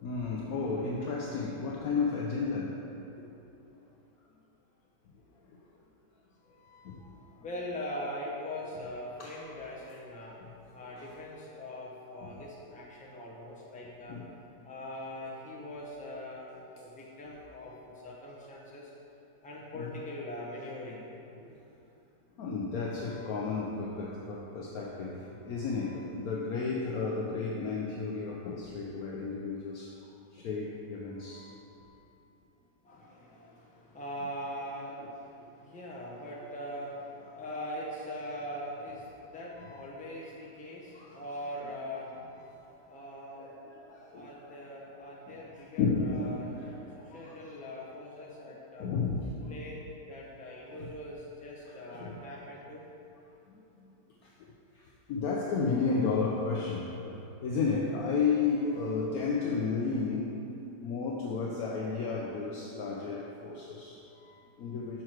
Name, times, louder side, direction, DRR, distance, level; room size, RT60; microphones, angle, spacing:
voice 1, 0.0-2.8 5.5-5.6 6.6-7.5 9.2-9.6 10.8-11.1 12.2-12.4 14.1-14.3 19.7-20.0 22.4-29.9 30.3-31.9 39.6-39.9 43.4-44.6 45.3-45.4 45.8-47.0 48.8-49.3 50.7-50.9 51.6-52.2 53.5-53.6 54.2-54.3 54.7-57.1 57.4-60.4 60.8-65.0, left 4 dB, 70° left, -2 dB, 1.0 m, -33 dB
voice 2, 7.4-10.3 10.7-14.2 14.6-16.5 16.8-18.9 19.4-21.0 32.8-35.2 35.6-42.2 42.9-43.5 44.1-48.9 49.4-52.8, left 1 dB, 5° left, -5 dB, 0.6 m, -41 dB
6.2 x 5.7 x 4.4 m, 2.8 s
omnidirectional pair, 1.8 m